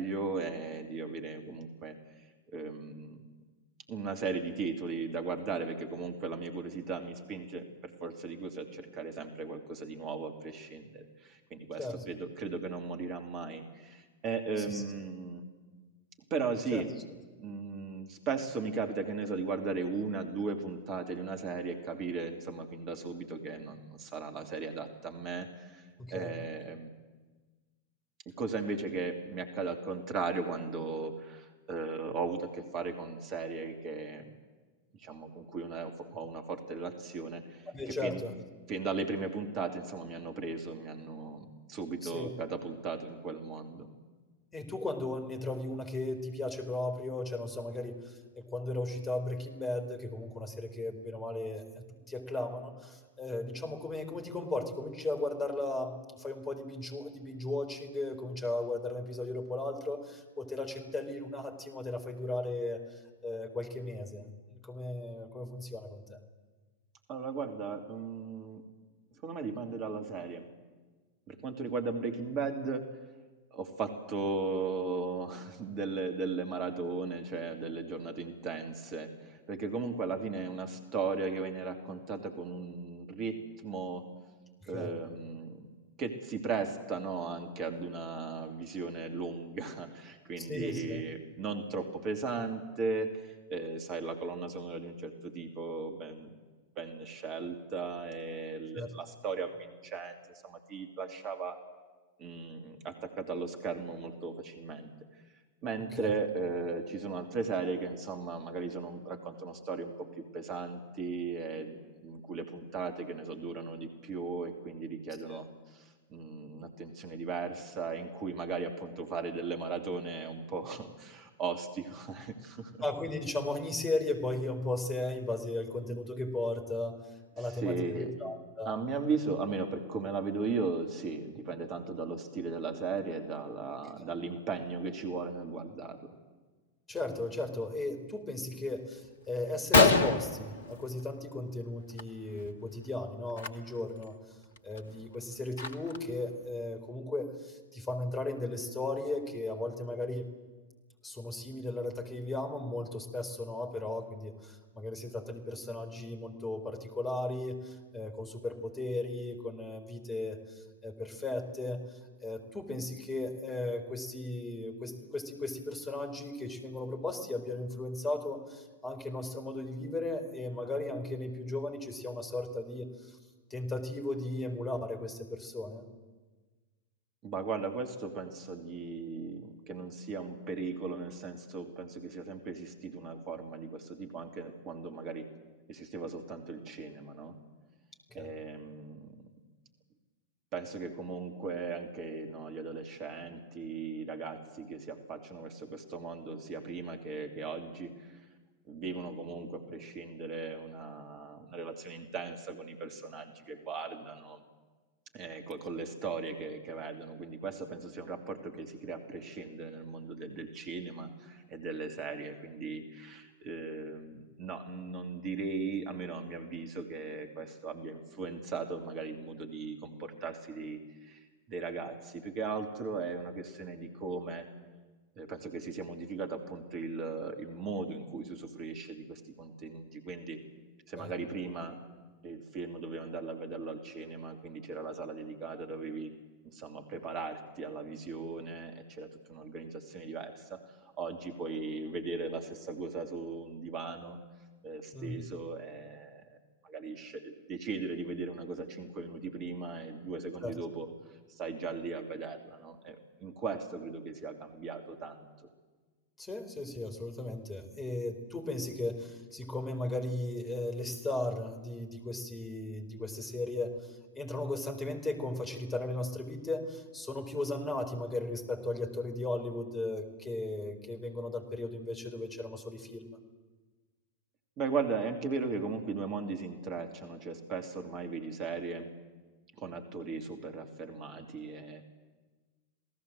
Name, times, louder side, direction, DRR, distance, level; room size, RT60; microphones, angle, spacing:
voice 1, 0.0-1.9 2.5-3.2 3.9-15.5 16.3-16.9 17.4-26.9 28.4-34.3 35.0-38.2 38.7-43.9 67.1-68.6 69.2-70.4 71.3-72.9 73.5-84.0 84.7-85.7 86.0-96.4 96.8-101.6 102.2-104.9 105.6-115.5 115.7-122.7 127.4-128.1 128.6-136.1 177.2-185.3 185.7-187.3 188.1-189.1 190.5-198.3 198.7-204.4 205.1-221.2 221.5-224.4 225.2-230.4 230.9-231.8 232.2-236.1 236.5-240.6 241.0-244.2 244.6-246.4 246.6-250.9 251.3-255.3 274.6-278.9 279.6-281.9, right 4 dB, 35° right, 5 dB, 2.7 m, -37 dB
voice 2, 26.0-26.3 37.7-38.3 42.0-42.3 44.5-66.2 84.7-84.9 90.4-91.0 98.8-98.9 106.0-106.1 115.3-115.4 122.8-127.0 127.4-128.7 136.9-144.2 144.6-150.3 151.0-173.2 173.5-175.9 188.2-188.3 231.0-231.1 244.9-245.2 250.4-250.6 256.2-273.1, left 2 dB, 15° left, 5 dB, 4.5 m, -36 dB
Gunshot gunfire, 139.0-139.1 139.5-139.6 139.7-141.3 141.7-142.0 142.3-142.5 143.3-143.5 144.0-144.1 144.6-146.1, left 3 dB, 70° left, 1.6 m, -27 dB
28.0 x 18.0 x 7.8 m, 1.3 s
figure-of-eight pair, 90°, 0 cm